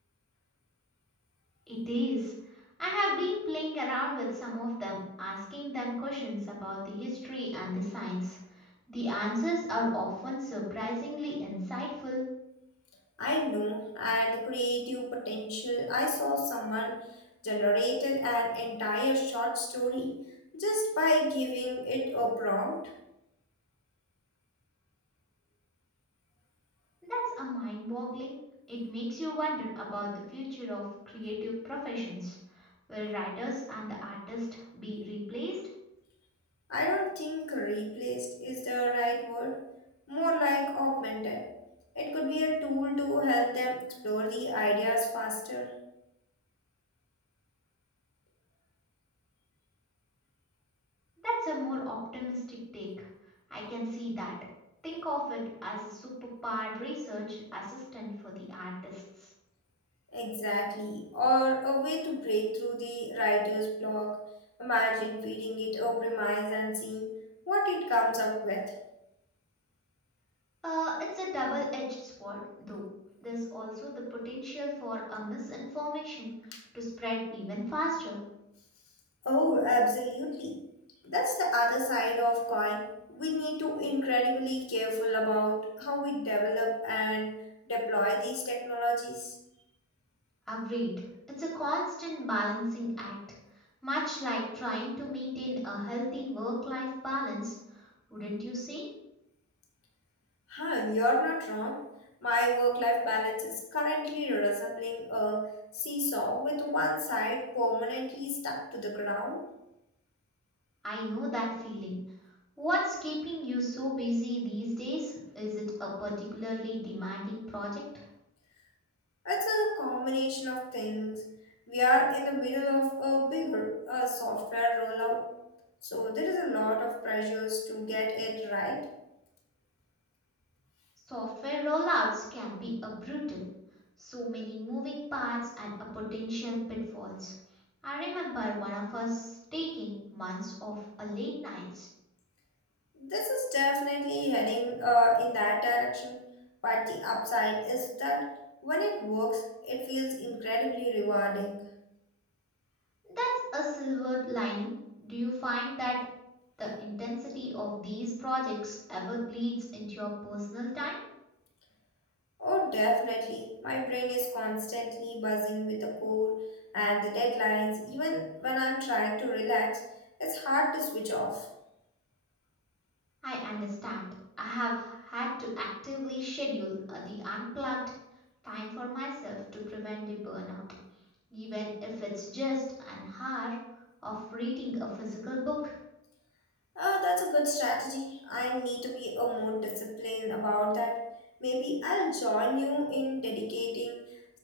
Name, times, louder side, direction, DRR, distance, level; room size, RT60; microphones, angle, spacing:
voice 1, 1.7-2.3 2.8-12.2 27.0-28.4 28.7-35.6 51.2-53.1 53.5-54.3 54.8-56.1 56.4-59.3 70.6-72.4 72.7-72.8 73.2-76.3 76.7-78.2 90.5-90.9 91.3-93.2 93.8-98.8 110.8-111.9 112.6-118.0 131.1-133.5 134.0-137.3 137.8-141.9 153.0-156.0 156.6-161.0 173.2-174.0 174.4-177.8 178.4-180.6 181.3-183.6 184.0-185.8, equal, ahead, -7 dB, 3.7 m, -35 dB
voice 2, 13.2-17.0 17.4-20.2 20.5-22.8 36.7-39.6 40.1-41.4 42.0-43.8 44.0-45.7 60.1-64.2 64.6-67.1 67.5-68.6 76.5-76.6 79.2-80.6 81.0-82.8 83.1-87.3 87.7-89.3 100.5-101.8 102.2-105.4 105.7-109.4 119.2-121.2 121.7-125.2 125.8-128.8 142.9-146.2 146.6-148.2 148.6-151.6 162.4-166.3 166.7-169.8 170.2-171.4 186.8-191.0 191.4-194.0, left 1 dB, 80° left, 1 dB, 2.0 m, -30 dB
12.0 x 9.2 x 2.5 m, 0.86 s
head